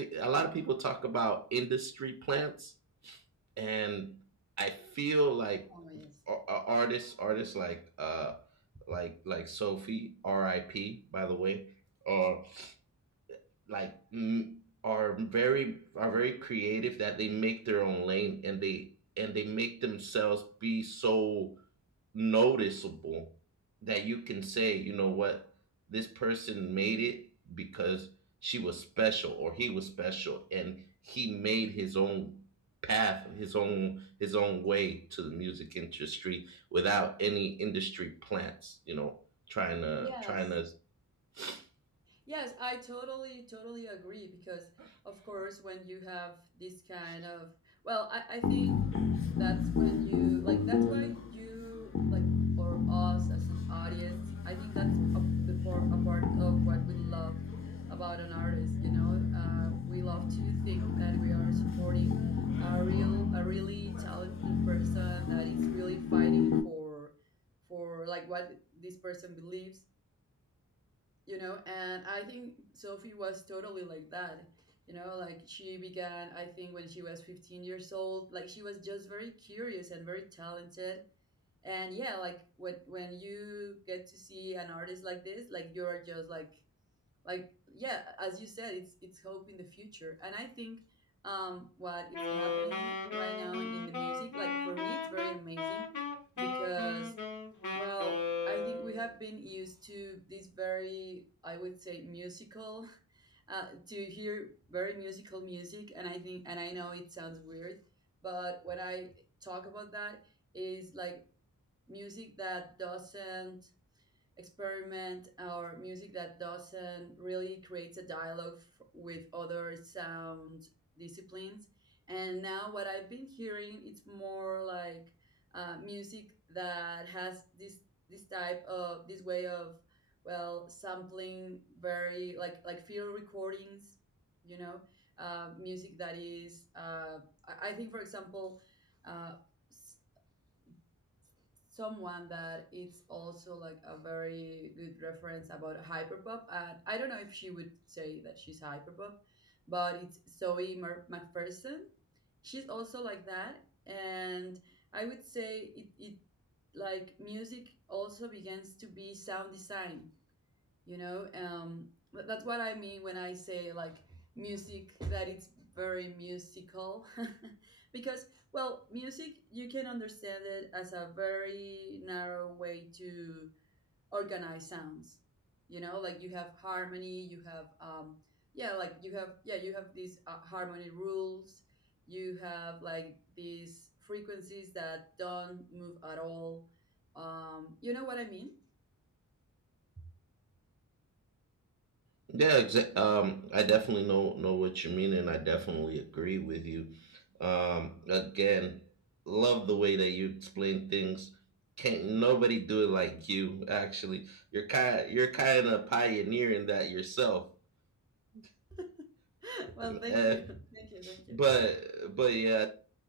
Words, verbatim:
A lot of people talk about industry plants, and I feel like Always. a- a- artists, artists like uh, like like Sophie, R I P, by the way, uh, like mm, are very are very creative that they make their own lane and they and they make themselves be so noticeable that you can say, you know what, this person made it because she was special or he was special and he made his own path, his own his own way to the music industry without any industry plants, you know, trying to trying Yes. to Yes, I totally, totally agree because, of course, when you have this kind of, well, I, I think that's when you, like, that's why you, like, or us as an audience, I think that's a, the part, a part of what we love about an artist, you know? Uh, we love to think that we are supporting a real, a really talented person that is really fighting for, for, like, what this person believes, you know. And I think Sophie was totally like that, you know. Like, she began, I think, when she was fifteen years old. Like, she was just very curious and very talented. And yeah, like, when when you get to see an artist like this, like, you're just like like yeah, as you said, it's it's hope in the future. And I think um what is happening right now in the music, like, for me, it's very amazing because, well, I think we have been used to this very, I would say, musical, uh, to hear very musical music. And I think, and I know it sounds weird, but when I talk about that, is like music that doesn't experiment, or music that doesn't really create a dialogue f- with other sound disciplines. And now what I've been hearing, it's more like uh, music that has this this type of this way of, well, sampling, very like like field recordings, you know. Uh, music that is, uh, I I think, for example, uh, someone that it's also like a very good reference about hyperpop. And I don't know if she would say that she's hyperpop, but it's Zoe Mer- McPherson. She's also like that. And I would say it, it like music also begins to be sound design, you know. Um but that's what I mean when I say, like, music that it's very musical. Because, well, music, you can understand it as a very narrow way to organize sounds, you know. Like, you have harmony, you have, um yeah, like, you have, yeah, you have these uh, harmony rules, you have, like, these frequencies that don't move at all. Um you know what I mean? Yeah, exa- um, I definitely know know what you mean, and I definitely agree with you. Um, again, love the way that you explain things. Can't nobody do it like you. Actually, you're kind you're kind of pioneering that yourself. Well, thank Uh, you. Thank you, thank you. but but yeah,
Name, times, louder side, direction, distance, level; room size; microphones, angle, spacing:
voice 1, 0.0-2.7 3.0-3.2 3.6-4.1 4.6-5.7 6.3-8.4 8.9-11.7 12.0-12.7 13.3-13.4 13.7-18.9 19.2-21.5 22.1-23.3 23.8-25.4 25.9-28.1 28.4-32.4 32.8-39.1 39.5-40.7 41.4-41.6 192.3-198.8 199.3-201.3 201.8-207.5 209.9-210.4 211.0-212.7, right 5 dB, 55° right, 0.4 m, -32 dB
voice 2, 5.7-6.1 40.0-40.4 42.1-44.7 45.0-48.8 49.4-57.4 57.9-67.1 67.7-69.8 71.3-74.5 74.9-81.0 81.6-86.5 87.2-90.8 91.2-95.9 96.4-97.1 97.7-107.8 108.2-109.1 109.4-110.2 110.5-111.2 111.9-113.6 114.4-118.7 118.9-120.7 121.0-121.6 121.9-125.0 125.5-127.7 128.1-129.8 130.2-133.8 134.4-134.8 135.2-138.8 139.0-139.4 141.7-151.9 152.4-156.2 156.7-160.1 160.9-173.5 174.1-175.2 175.7-178.2 178.5-181.6 182.1-186.6 187.1-188.5 208.7-209.1 209.4-211.4, right 2 dB, 10° right, 0.6 m, -42 dB
sound 1, 48.4-66.6, left 6 dB, 40° left, 0.4 m, -31 dB
Wind instrument woodwind instrument, 92.1-99.1, left 4 dB, 65° left, 0.8 m, -37 dB
2.9 x 2.2 x 3.8 m
wide cardioid pair, 60°, 33 cm